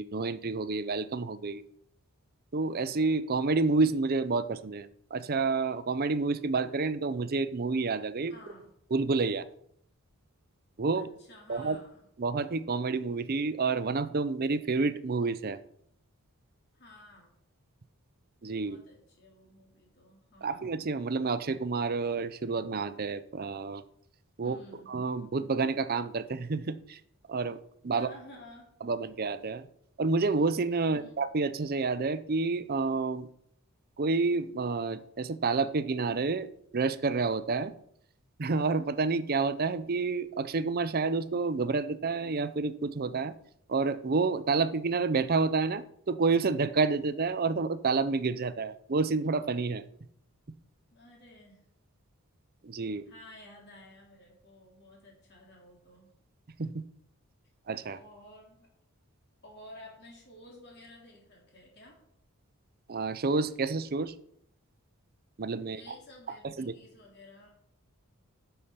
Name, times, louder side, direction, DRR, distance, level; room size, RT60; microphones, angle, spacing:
voice 1, 0.0-1.6 2.5-8.3 8.9-9.4 10.8-11.1 11.5-11.8 12.2-15.6 18.4-18.8 20.4-23.8 24.4-24.6 24.9-27.0 27.3-27.6 27.8-28.1 28.8-29.7 30.0-33.3 34.0-37.7 38.4-43.3 43.7-49.8 52.6-53.0 56.6-56.8 57.7-58.0 62.9-64.1 65.4-65.9 66.6-66.7, right 4 dB, 45° right, 13 dB, 0.6 m, -29 dB
voice 2, 8.3-8.7 10.9-12.1 16.7-17.3 18.6-20.7 24.4-24.9 27.9-28.7 30.8-31.2 50.9-51.7 53.1-56.1 57.9-58.7 59.4-62.0 65.6-67.5, left 1 dB, 50° left, -2 dB, 3.3 m, -53 dB
9.8 x 6.7 x 5.7 m, 0.70 s
head